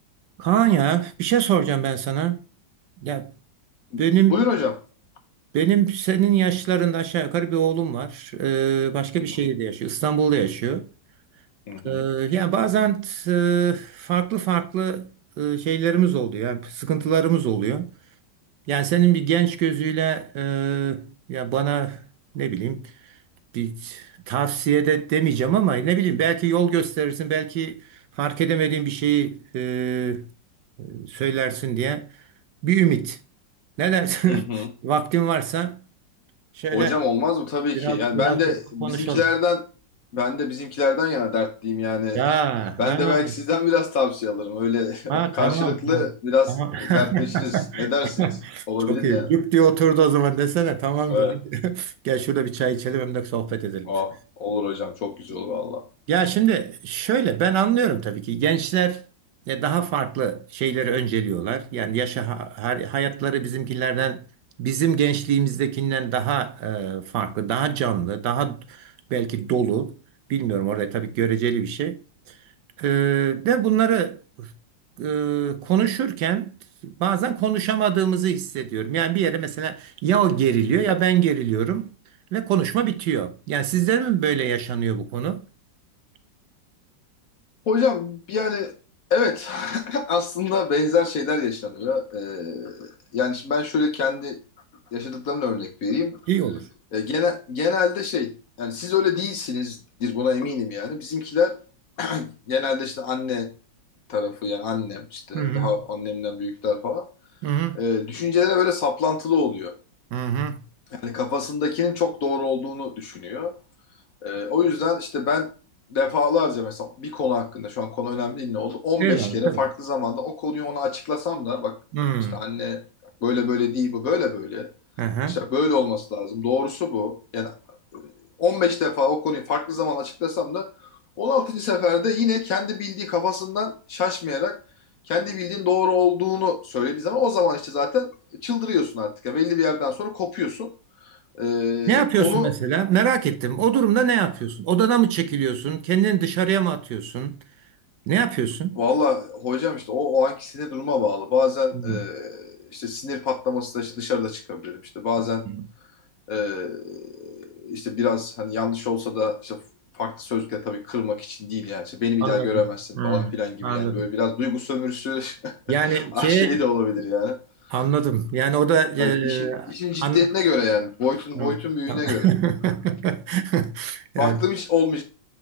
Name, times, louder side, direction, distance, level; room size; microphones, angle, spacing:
voice 1, 0.4-2.4 3.0-3.3 4.0-4.5 5.5-10.9 11.8-15.1 15.4-17.9 18.7-22.0 22.3-22.9 23.5-30.3 30.8-32.1 32.6-33.2 33.8-35.8 36.5-36.9 37.7-38.5 38.8-39.2 42.1-43.3 45.1-46.1 46.5-53.9 56.1-59.1 59.5-64.3 64.6-70.0 70.3-72.0 72.3-72.4 72.8-74.5 75.0-76.5 76.8-81.9 82.3-85.4 96.3-96.7 105.3-105.7 107.4-107.8 110.1-110.6 119.0-119.6 121.9-122.4 125.0-125.4 141.9-147.4 148.1-148.8 151.7-152.0 155.5-155.6 162.2-162.6 163.0-163.3 163.6-164.0 165.7-166.6 167.7-169.7 170.0-170.3 171.4-171.6 171.9-174.4, right 9 dB, 75° right, 1.2 m, -23 dB
voice 2, 4.3-4.7 9.4-9.5 11.7-12.1 34.3-34.7 36.7-39.6 40.1-42.4 42.8-48.3 48.7-49.3 51.1-51.4 53.9-55.8 87.7-88.7 89.1-94.4 94.9-96.2 96.9-98.3 98.6-101.6 102.0-103.5 104.1-107.1 107.7-109.8 110.9-113.5 114.2-115.5 115.9-121.7 122.3-122.8 123.2-124.7 125.3-127.5 127.9-128.0 128.4-130.7 131.2-134.6 135.1-138.1 138.4-140.7 141.0-142.5 148.8-155.4 156.3-159.6 159.9-165.6 165.9-167.4 169.0-172.3 174.2-175.0, left 5 dB, 60° left, 1.0 m, -25 dB
7.4 x 5.6 x 3.1 m
omnidirectional pair, 2.0 m